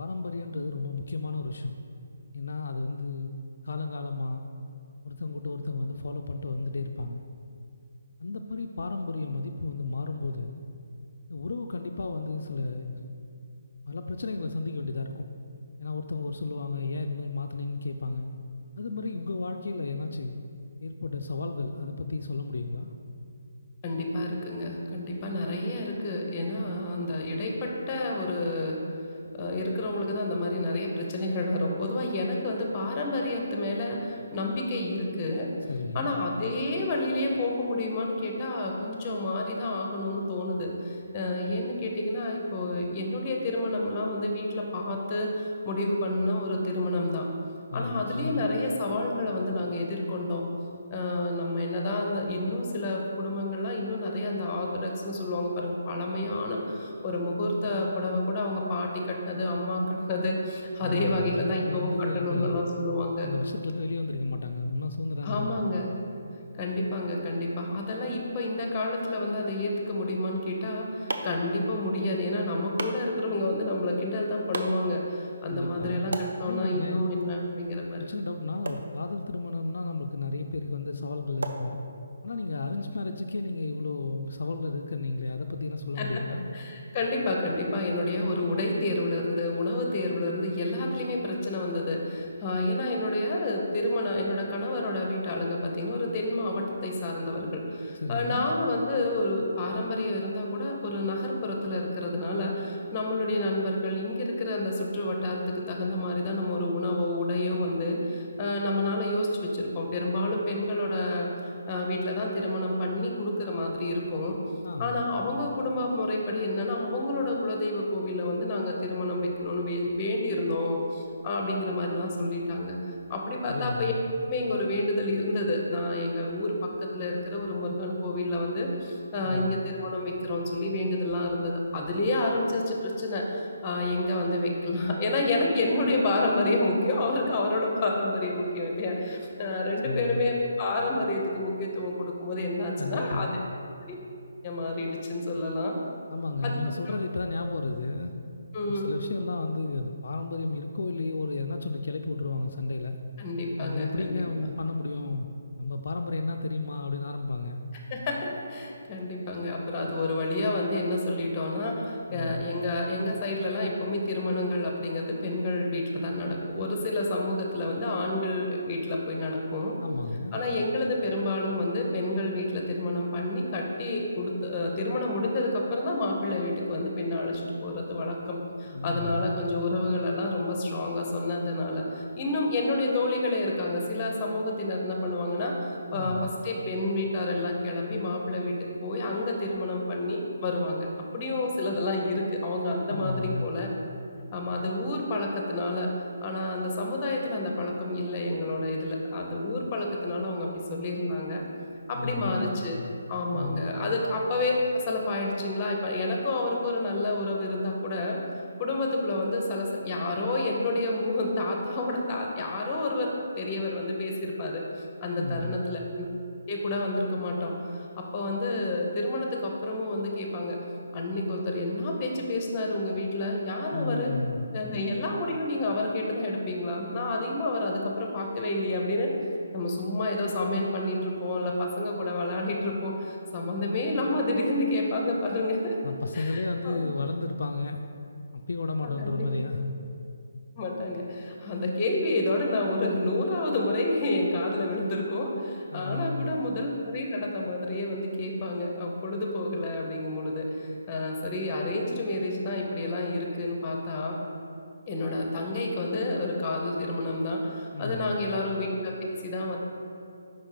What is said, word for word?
பாரம்பரியன்றது ரொம்ப முக்கியமான ஒரு விஷயம். ஏன்னா அது வந்து காலங்காலமாக ஒருத்தவங்க விட்டு ஒருத்தவங்க வந்து ஃபாலோ பண்ணிட்டு வந்துகிட்டே இருப்பாங்க. அந்த மாதிரி பாரம்பரிய மதிப்பு வந்து மாறும்போது இந்த உறவு கண்டிப்பாக வந்து சில பல பிரச்சனைகளை சந்திக்க வேண்டியதாக இருக்கும். ஏன்னா ஒருத்தவங்க ஒரு சொல்லுவாங்க, ஏன் இது மாதிரி மாற்றினீங்கன்னு கேட்பாங்க. அது மாதிரி உங்கள் வாழ்க்கையில் ஏதாச்சும் ஏற்பட்ட சவால்கள் அதை பற்றி சொல்ல முடியுங்களா? கண்டிப்பாக இருக்குங்க. கண்டிப்பாக நிறைய இருக்குது. ஏன்னா அந்த இடைப்பட்ட ஒரு இருக்கிறவங்களுக்கு தான் அந்த மாதிரி நிறைய பிரச்சனைகள் வரும். பொதுவாக எனக்கு வந்து பாரம்பரியத்து மேலே நம்பிக்கை இருக்குது. ஆனால் அதே வழியிலே போக முடியுமான்னு கேட்டால் கொஞ்சம் மாறி தான் ஆகணும்னு தோணுது. ஏன்னு கேட்டிங்கன்னா, இப்போது என்னுடைய திருமணம்லாம் வந்து வீட்டில் பார்த்து முடிவு பண்ண ஒரு திருமணம் தான். ஆனால் அதுலேயும் நிறைய சவால்களை வந்து நாங்கள் எதிர்கொண்டோம். நம்ம என்னதான் அந்த இன்னும் சில குடும்பங்கள்லாம் இன்னும் நிறைய அந்த ஆர்த்தடாக்ஸ்ன்னு சொல்லுவாங்க பாருங்கள், பழமையான ஒரு முகூர்த்த புடவை கூட அவங்க பாட்டி கட்டினது, அம்மா கட்டினது அதே வகையில் தான் இப்போவும் கட்டணும்னுலாம் சொல்லுவாங்க. வெளியே வந்திருக்க மாட்டாங்க. ஆமாங்க, கண்டிப்பாங்க, கண்டிப்பாக. அதெல்லாம் இப்போ இந்த காலத்தில் வந்து அதை ஏற்றுக்க முடியுமான்னு கேட்டால் கண்டிப்பாக முடியாது. ஏன்னா நம்ம கூட இருக்கிறவங்க வந்து நம்மளை கிண்டல் தான் பண்ணுவாங்க. அந்த மாதிரியெல்லாம் கட்டினோன்னா இன்னும் என்ன அப்படிங்கிற மாதிரி. அப்படின்னா காதல் திருமணம்னா நம்மளுக்கு நிறைய பேருக்கு வந்து சவால்கள் இருக்கும். ஆனால் நீங்கள் அரேஞ்ச் மேரேஜுக்கே நீங்கள் இவ்வளோ சவால்கள் இருக்குன்னீங்களே, அதை பற்றி என்ன சொல்ல முடியுமா? கண்டிப்பாக கண்டிப்பாக என்னுடைய ஒரு உடை தேர்வுலேருந்து உணவு தேர்வுலேருந்து எல்லாத்துலேயுமே பிரச்சனை வந்தது. ஏன்னா என்னுடைய திருமணம் என்னோட கணவரோட வீட்டாளுங்க பார்த்திங்கன்னா ஒரு தென் மாவட்டத்தை சார்ந்தவர்கள். நாங்கள் வந்து ஒரு பாரம்பரியம் இருந்தால் கூட ஒரு நகர்ப்புறத்தில் இருக்கிறதுனால நம்மளுடைய நண்பர்கள் இங்கே இருக்கிற அந்த சுற்று வட்டாரத்துக்கு தகுந்த மாதிரி தான் நம்ம ஒரு உணவோ உடையோ வந்து நம்மளால் யோசித்து வச்சுருப்போம். பெரும்பாலும் பெண்களோட வீட்டில் தான் திருமணம் பண்ணி கொடுக்குற மாதிரி இருக்கும். ஆனால் அவங்க குடும்ப முறைப்படி என்னென்னா அவங்களோட குலதெய்வ கோவிலில் வந்து நாங்கள் திருமணம் வைக்கணும்னு வே வேண்டியிருந்தோம் அப்படிங்கிற மாதிரிலாம் சொல்லிட்டாங்க. அப்படி பார்த்தா அப்போ எப்பவுமே இங்கே ஒரு வேண்டுதல் இருந்தது. நான் எங்கள் ஊர் பக்கத்தில் இருக்கிற ஒரு முருகன் கோவிலில் வந்து இங்கே திருமணம் வைக்கிறோன்னு சொல்லி வேண்டுதல்லாம் இருந்தது. அதுலேயே ஆரம்பிச்சிருச்சு பிரச்சனை, எங்கே வந்து வைக்கலாம். ஏன்னா எனக்கு என்னுடைய பாரம்பரியம் முக்கியம், அவருக்கு அவரோட பாரம்பரியம் முக்கியம் இல்லையா. ரெண்டு பேருமே பாரம்பரியத்துக்கு முக்கியத்துவம் கொடுக்கும்போது என்னாச்சுன்னா அது மாறிடுச்சுன்னு சொல்லலாம். ஆமாங்க, அது சொல்கிறது இப்போ தான் ஞாபகம் வருது. சில விஷயம்லாம் வந்து பாரம்பரியம் இருக்கோ இல்லையோ ஒரு எதனாச்சும் ஒன்று கிளப்பி விட்ருவாங்க சண்டையில். கண்டிப்பாங்க, எப்படிங்க பண்ண முடியும், நம்ம பாரம்பரியம் என்ன தெரியுமா அப்படின்னு ஆரம்பிப்பாங்க. கண்டிப்பாங்க. அப்புறம் அது ஒரு வழியாக வந்து என்ன சொல்லிட்டோன்னா, எங்கள் எங்கள் சைட்லலாம் எப்போவுமே திருமணங்கள் அப்படிங்கிறது பெண்கள் வீட்டில் தான் நடக்கும். ஒரு சில சமூகத்தில் வந்து ஆண்கள் வீட்டில் போய் நடக்கும். ஆனால் எங்களது பெரும்பாலும் வந்து பெண்கள் வீட்டில் திருமணம் பண்ணி கட்டி கொடுத்து திருமணம் முடிந்ததுக்கப்புறம் தான் மாப்பிள்ளை வீட்டுக்கு வந்து பெண்ணை அழைச்சிட்டு போகிறது வழக்கம். அதனால் கொஞ்சம் உறவுகளெல்லாம் ரொம்ப ஸ்ட்ராங்காக சொன்னதுனால இன்னும் என்னுடைய தோழிகளே இருக்காங்க. சில சமூகத்தினர் என்ன பண்ணுவாங்கன்னா, ஃபஸ்ட்டே பெண் வீட்டார் எல்லாம் கிளம்பி மாப்பிள்ளை வீட்டுக்கு போய் அங்கே திருமணம் பண்ணி வருவாங்க. அப்படியும் சிலதெல்லாம் இருக்குது. அவங்க அந்த மாதிரி போல் ஆமாம், அது ஊர் பழக்கத்தினால. ஆனால் அந்த சமுதாயத்தில் அந்த பழக்கம் இல்லை எங்களோட இதில். அந்த ஊர் பழக்கத்தினால அவங்க அப்படி சொல்லியிருந்தாங்க, அப்படி மாறுச்சு. ஆமாங்க, அது அப்போவே சலப்பாயிடுச்சுங்களா. இப்போ எனக்கும் அவருக்கும் ஒரு நல்ல உறவு இருந்தால் கூட குடும்பத்துக்குள்ளே வந்து சில யாரோ என்னுடைய தாத்தாவோட தா யாரோ ஒருவர் பெரியவர் வந்து பேசியிருப்பார் அந்த தருணத்தில். ஏ கூட வந்திருக்க மாட்டோம். அப்போ வந்து திருமணத்துக்கு அப்புறமும் வந்து கேட்பாங்க, அன்னைக்கு ஒருத்தர் என்ன பேச்சு பேசினார் உங்கள் வீட்டில், யார் அவர், எல்லா முடிவும் நீங்கள் அவரை கேட்டு தான் எடுப்பீங்களா, நான் அதிகமாக அவர் அதுக்கப்புறம் பார்க்கவே இல்லையே அப்படின்னு. நம்ம சும்மா ஏதோ சமையல் பண்ணிகிட்ருப்போம், இல்லை பசங்க கூட விளையாடிட்டுருப்போம், சம்மந்தமே இல்லாமல் திடீர்னு கேட்பாங்க பாருங்க. பசங்களே வந்து வளர்ந்துருப்பாங்க, அப்படி விட மாட்டோம் மாட்டாங்க. அந்த கேள்வி இதோட நான் ஒரு நூறாவது முறை என் காதில் விழுந்திருக்கோம். ஆனால் கூட முதல் முறை நடந்த மாதிரியே வந்து கேட்பாங்க, பொழுது போகலை அப்படிங்கும் பொழுது. சரி, அரேஞ்ச்டு மேரேஜ் தான் இப்படியெல்லாம் இருக்குதுன்னு பார்த்தா என்னோட தங்கைக்கு வந்து ஒரு காதல் திருமணம் தான். அதை நாங்கள் எல்லோரும் வீட்டில் பேசி தான் வந்து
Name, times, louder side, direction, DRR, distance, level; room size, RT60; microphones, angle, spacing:
voice 1, 0.0-1.8 2.3-3.3 3.6-4.5 5.0-7.2 8.2-10.6 11.3-13.0 13.9-15.3 15.8-18.3 18.8-20.4 20.8-22.9 35.7-36.2 47.7-48.5 60.8-62.6 63.2-65.6 75.5-76.1 76.4-77.2 78.0-81.8 82.2-86.5 98.0-98.5 114.6-115.1 123.5-123.9 129.2-129.6 139.8-140.2 142.8-143.6 146.1-148.1 148.7-153.0 153.6-155.3 155.6-157.6 162.1-162.5 169.8-170.4 178.7-179.5 185.9-186.3 192.9-193.5 201.9-202.9 203.3-203.7 215.1-215.6 223.7-224.5 235.8-237.8 238.3-239.7 245.7-246.3 257.7-258.2, left 3 dB, 65° left, 4 dB, 0.3 m, -32 dB
voice 2, 23.8-28.8 29.3-35.5 35.9-47.3 47.7-50.4 50.9-63.3 65.2-65.9 66.6-78.0 86.0-111.3 111.7-114.4 114.8-122.8 123.1-123.9 124.3-143.3 143.9-144.0 144.4-145.8 146.4-146.6 146.9-147.0 148.5-148.9 153.2-154.5 157.9-169.8 170.3-190.9 191.1-193.7 194.3-195.9 196.2-201.4 201.9-202.8 203.1-208.2 208.6-213.1 213.4-214.6 215.0-216.1 216.5-220.6 220.9-224.1 224.5-229.1 229.5-235.8 236.1-236.8 238.8-239.3 240.6-254.2 254.9-259.6, left 1 dB, 20° left, 1 dB, 0.7 m, -29 dB
sound 1, 70.4-82.4, right 2 dB, 60° right, 0.5 m, -41 dB
5.1 x 3.5 x 5.7 m, 2.5 s
hypercardioid pair, 170°, 0 cm